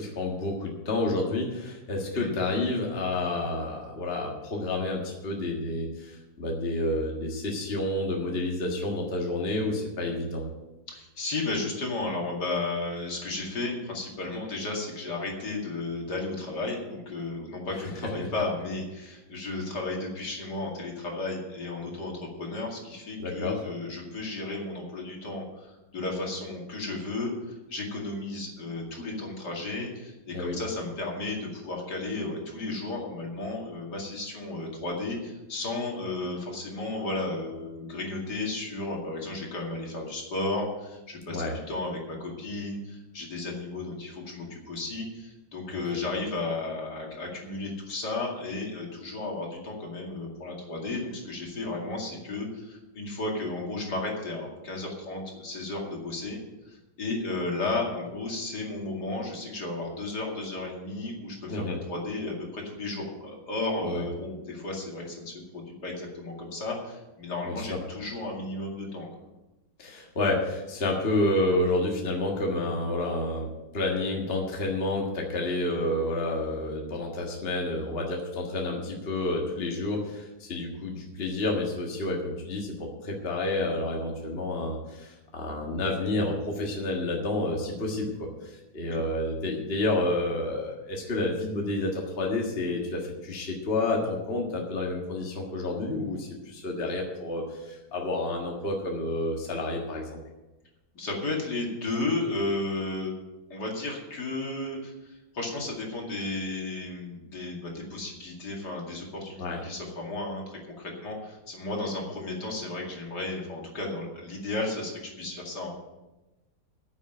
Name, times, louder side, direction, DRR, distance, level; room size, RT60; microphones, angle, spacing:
voice 1, 0.0-10.5 18.0-18.1 23.2-23.6 30.3-30.6 41.3-41.5 45.7-45.8 61.5-61.8 63.8-64.0 67.5-67.8 69.8-73.5 73.7-100.2 109.4-109.6, left 2 dB, 35° left, 0 dB, 1.8 m, -29 dB
voice 2, 10.9-56.4 56.7-69.1 88.9-89.0 100.9-103.2 103.5-115.7, left 2 dB, 60° left, -1 dB, 2.9 m, -34 dB
9.3 x 7.2 x 9.1 m, 1.0 s
omnidirectional pair, 2.0 m